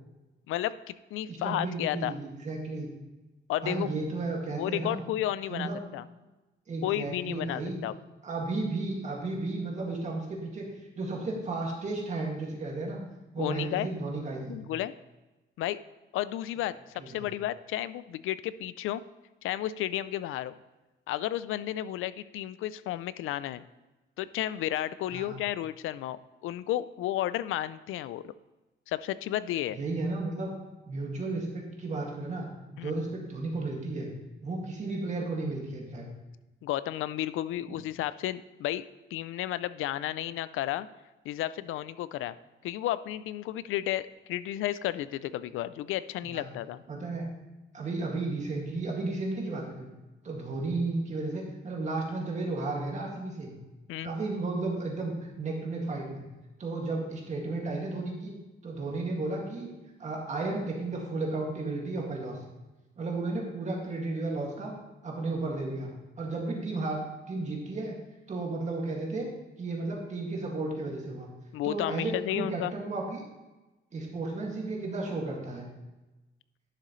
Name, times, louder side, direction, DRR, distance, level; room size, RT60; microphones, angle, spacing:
voice 1, 0.5-2.1 3.5-4.0 4.5-6.0 6.8-7.9 13.4-13.9 14.5-14.9 15.6-15.8 16.1-19.0 19.4-20.5 21.1-23.6 24.2-28.3 28.9-29.8 32.8-32.9 36.6-38.9 39.1-40.9 41.2-42.4 42.6-46.8 53.9-54.1 71.5-72.7, left 13 dB, 85° left, 16 dB, 0.4 m, -32 dB
voice 2, 1.3-2.9 3.6-5.0 5.5-5.8 6.7-7.8 8.2-10.7 11.0-13.0 13.3-14.6 17.0-17.3 25.1-25.4 29.7-30.5 30.9-32.5 32.7-34.1 34.4-36.0 37.7-37.8 46.3-46.5 46.9-47.2 47.7-49.9 50.2-53.5 54.0-56.3 56.6-58.3 58.6-59.7 60.0-62.4 63.0-64.7 65.0-68.0 68.3-69.3 69.6-71.3 71.6-73.2 73.9-75.7, right 2 dB, 35° right, -1 dB, 2.0 m, -33 dB
11.0 x 6.6 x 3.1 m, 1.1 s
cardioid pair, 145°, 20 cm